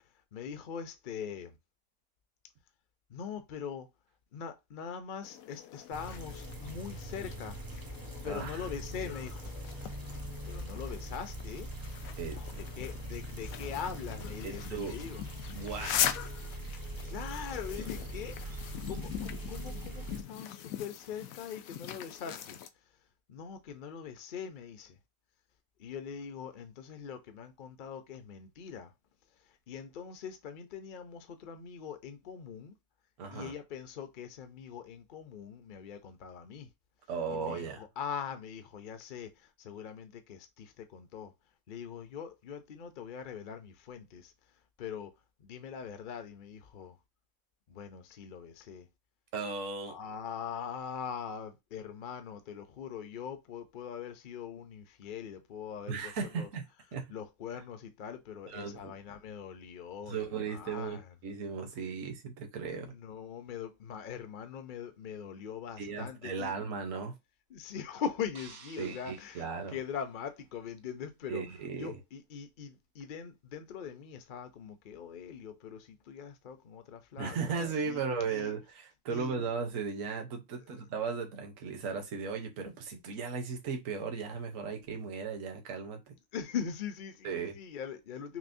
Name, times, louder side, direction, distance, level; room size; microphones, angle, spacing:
voice 1, 0.0-1.6 3.1-3.9 4.3-7.6 8.2-9.6 10.5-11.7 12.5-15.2 15.8-16.1 16.7-16.8 17.1-22.6 23.3-25.0 25.8-28.9 29.4-32.7 33.3-36.7 37.3-41.3 41.7-44.3 44.8-45.1 45.4-47.0 47.7-48.9 49.9-56.5 57.1-61.1 62.7-66.5 67.5-71.4 71.7-78.0 78.3-78.5 79.1-79.3 86.3-88.4, left 7 dB, 55° left, 0.6 m, -42 dB
sound 1, 5.2-22.7, left 10 dB, 80° left, 1.0 m, -41 dB
sound 2, 5.9-20.2, right 1 dB, 35° right, 0.3 m, -42 dB
voice 2, 8.2-8.7 12.2-12.4 14.4-15.0 15.5-16.0 33.2-33.5 37.1-37.8 49.3-50.0 55.9-56.7 56.9-57.1 58.5-58.9 60.1-62.9 65.8-67.2 68.8-69.8 71.3-72.0 77.2-86.1 87.2-87.6, right 5 dB, 70° right, 1.2 m, -36 dB
sound 3, 68.3-70.6, right 6 dB, 85° right, 1.3 m, -55 dB
5.9 x 2.0 x 2.6 m
omnidirectional pair, 1.5 m